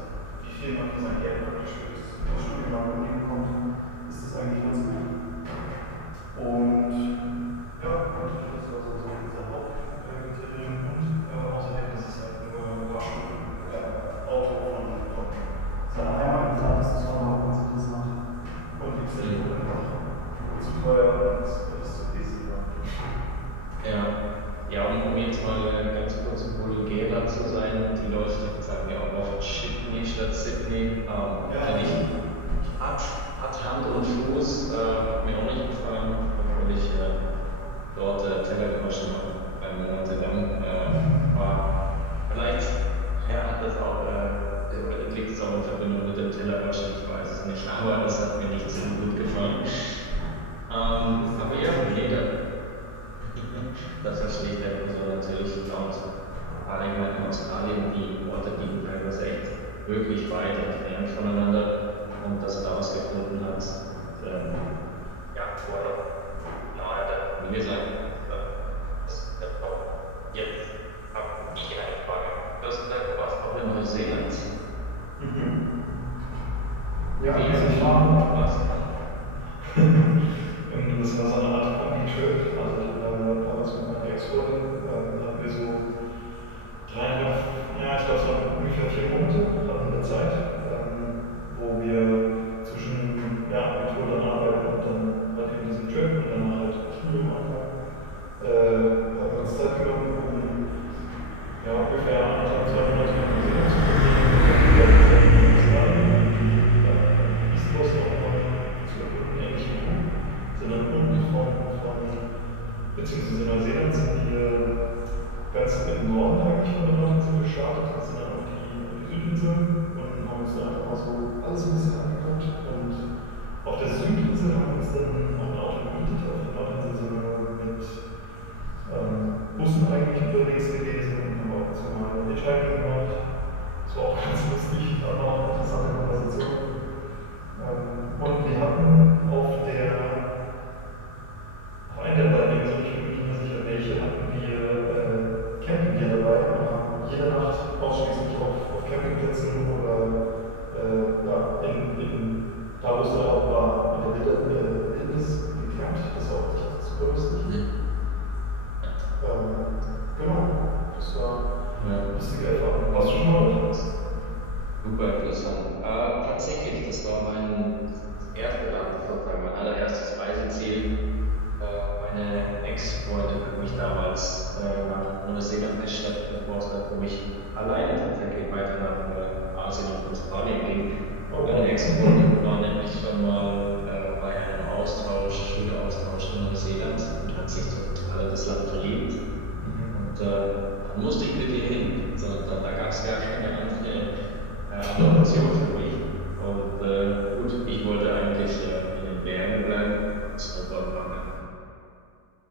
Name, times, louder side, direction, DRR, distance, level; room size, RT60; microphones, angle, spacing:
voice 1, 0.6-1.3 2.6-3.4 4.3-4.7 6.4-6.9 7.8-7.9 10.6-11.6 12.5-12.6 12.9-13.0 13.7-13.9 14.3-14.6 15.9-16.7 17.1-17.5 18.8-18.9 19.6-19.8 20.7-21.2 31.5-31.9 40.9-41.3 51.5-51.7 75.2-75.5 77.2-78.1 79.8-80.0 80.7-83.6 83.9-84.6 84.9-85.0 85.3-85.8 86.9-87.3 87.7-89.5 89.8-90.2 90.6-90.8 91.6-92.2 92.7-95.4 95.8-96.7 97.0-97.4 98.4-98.9 99.3-100.5 101.6-103.7 104.0-106.0 106.3-106.5 106.8-107.0 107.5-108.4 109.0-109.1 109.3-110.0 110.6-111.5 111.8-112.1 113.1-114.6 115.5-117.7 118.3-118.4 119.2-119.7 120.0-120.1 120.3-121.2 121.4-122.3 122.6-122.9 123.8-125.3 125.5-125.7 125.9-126.6 127.0-127.4 128.9-129.3 129.6-131.2 131.4-131.6 131.9-132.2 132.4-133.0 134.0-134.4 134.7-136.5 137.6-137.7 138.2-140.1 142.0-143.3 143.6-144.1 144.4-145.2 145.7-146.7 147.1-147.4 147.8-148.0 148.3-148.5 148.9-150.1 150.7-152.3 152.8-155.2 155.8-155.9 156.3-156.4 157.1-157.2 159.2-159.5 160.2-160.4 161.1-161.3 162.4-163.5 181.3-182.2 195.0-195.5, right 1 dB, 40° right, -9 dB, 0.7 m, -24 dB
voice 2, 24.7-31.4 31.7-31.9 32.6-33.1 33.4-37.1 38.0-39.2 39.6-40.9 41.3-41.6 42.3-42.7 43.2-44.4 44.7-50.1 50.7-52.3 53.2-56.0 56.7-59.4 59.9-61.7 62.2-63.7 64.2-64.5 65.3-65.9 66.7-67.8 68.3-68.4 69.1-69.2 69.6-69.7 70.3-70.5 71.1-71.2 71.6-72.3 72.6-74.4 77.2-78.8 99.3-99.6 111.1-111.2 157.4-157.6 161.8-162.0 162.9-163.1 163.7-163.8 164.8-168.0 168.3-170.8 171.6-177.2 177.5-181.0 181.5-189.0 189.9-190.5 190.8-191.9 192.2-194.3 194.7-196.0 196.4-200.0 200.4-201.4, right 2 dB, 80° right, -5 dB, 1.3 m, -28 dB
Truck, 100.0-114.3, equal, 80° left, 1.3 m, -22 dB
3.8 x 2.0 x 3.2 m, 2.5 s
omnidirectional pair, 1.9 m